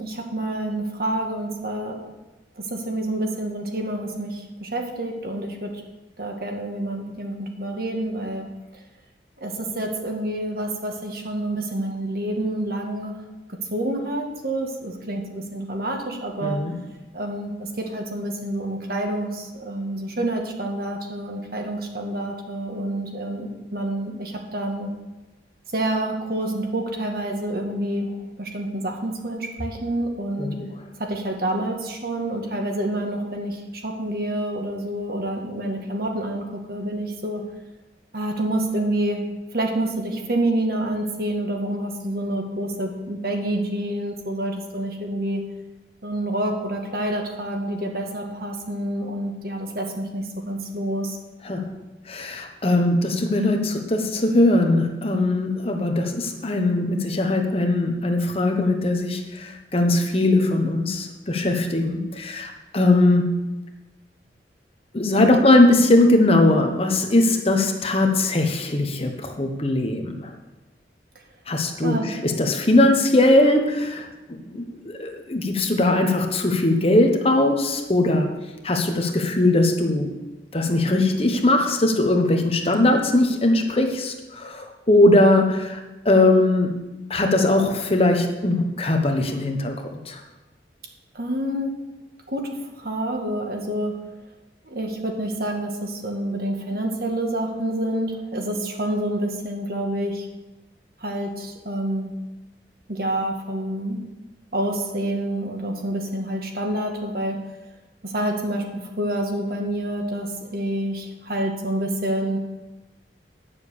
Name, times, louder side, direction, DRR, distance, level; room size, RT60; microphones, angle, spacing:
voice 1, 0.0-2.0 2.6-5.7 6.2-8.5 9.4-13.2 13.7-16.6 17.1-24.9 25.7-28.1 28.4-30.5 31.0-37.4 38.1-39.2 39.5-45.4 46.0-51.2 65.2-65.5 71.8-72.2 91.1-91.8 92.3-93.9 94.6-100.2 101.0-102.1 102.9-104.0 104.5-107.4 108.0-112.4, right 1 dB, 55° right, 2 dB, 1.7 m, -28 dB
voice 2, 16.4-16.7 30.4-30.7 51.4-51.7 52.1-63.5 64.9-70.3 71.5-78.3 78.6-80.1 80.5-85.8 86.0-86.8 87.1-90.2, left 2 dB, 30° left, 4 dB, 1.1 m, -20 dB
10.5 x 7.1 x 7.0 m, 1.1 s
head